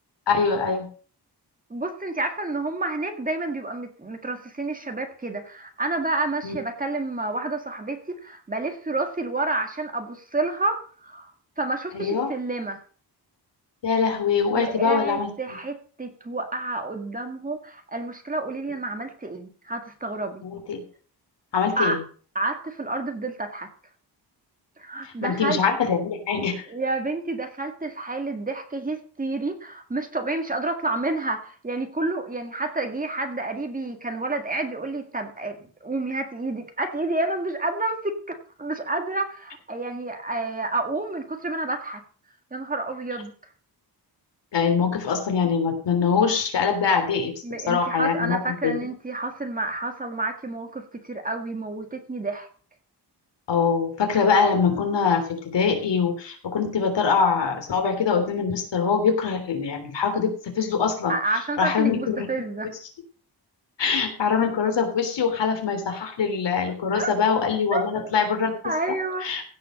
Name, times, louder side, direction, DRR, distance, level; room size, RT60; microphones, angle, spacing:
voice 1, 0.3-0.9 6.4-6.6 11.9-12.3 13.8-15.3 20.4-20.8 21.5-22.0 25.0-26.6 44.5-47.3 47.7-48.8 53.5-61.1 61.6-62.3 63.8-68.5 69.2-69.4, left 5 dB, 85° left, 4 dB, 3.4 m, -23 dB
voice 2, 1.7-12.8 14.5-20.4 21.8-22.0 22.4-23.7 24.8-25.6 26.7-42.0 42.5-43.3 47.4-52.5 61.1-62.7 66.9-67.1 67.7-68.1 68.6-69.3, right 2 dB, 20° right, 5 dB, 1.9 m, -29 dB
16.0 x 5.8 x 6.5 m, 0.41 s
wide cardioid pair, 175°, 42 cm